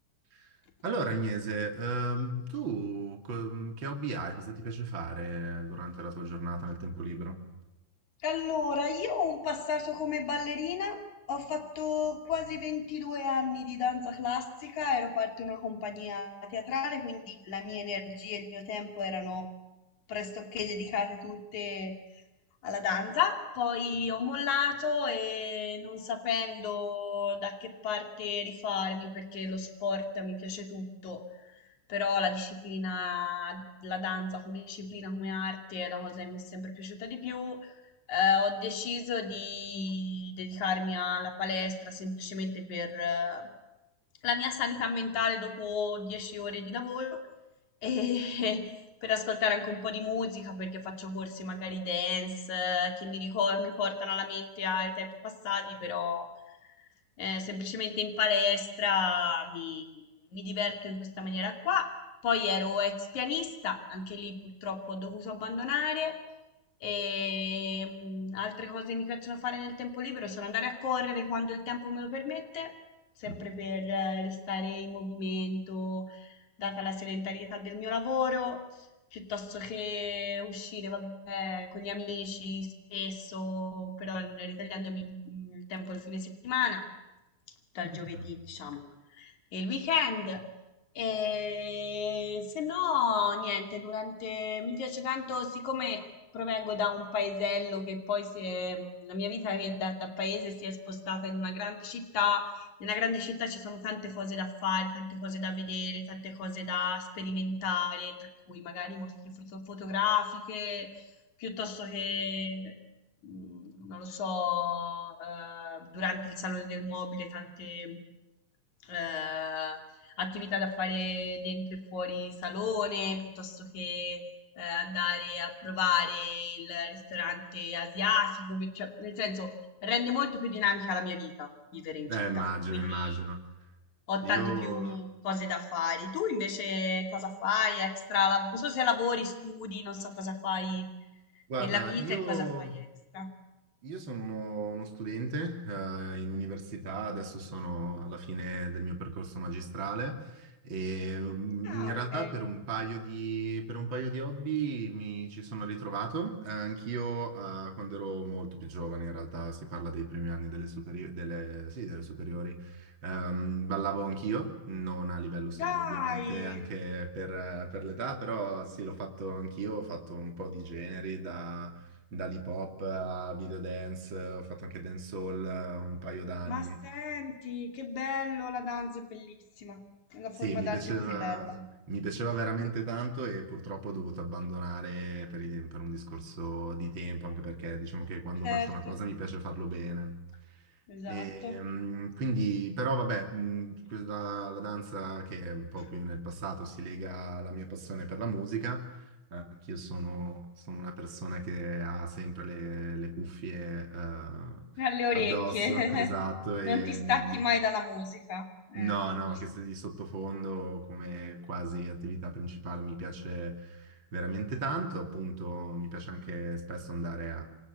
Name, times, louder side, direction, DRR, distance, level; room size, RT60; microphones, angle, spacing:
voice 1, 0.8-7.4 73.3-73.4 87.8-88.3 132.1-133.4 134.2-135.0 141.5-142.7 143.8-171.7 172.1-176.8 180.4-181.6 181.9-190.1 191.1-198.8 199.3-204.6 205.1-207.4 208.7-217.4, right 3 dB, 35° right, 3 dB, 3.2 m, -35 dB
voice 2, 8.2-11.0 11.3-19.5 20.1-22.0 22.6-31.2 31.9-37.7 38.1-43.5 44.2-47.2 47.8-48.7 49.0-56.3 57.2-59.9 60.3-61.9 62.2-66.2 66.8-72.7 73.2-76.3 76.6-78.6 79.1-86.8 87.8-88.8 89.2-90.4 91.0-96.0 96.3-110.9 111.4-112.7 113.2-118.0 118.9-119.8 120.2-124.3 124.6-129.5 129.8-132.5 132.7-133.2 134.1-140.9 141.6-142.5 143.1-143.3 151.7-152.3 165.5-166.6 176.5-179.8 180.1-181.6 182.5-182.7 188.4-188.7 190.9-191.6 204.8-206.1 206.7-208.5 208.7-209.0, left 5 dB, 60° left, 4 dB, 3.8 m, -32 dB
27.0 x 26.5 x 8.1 m, 1.0 s
omnidirectional pair, 3.9 m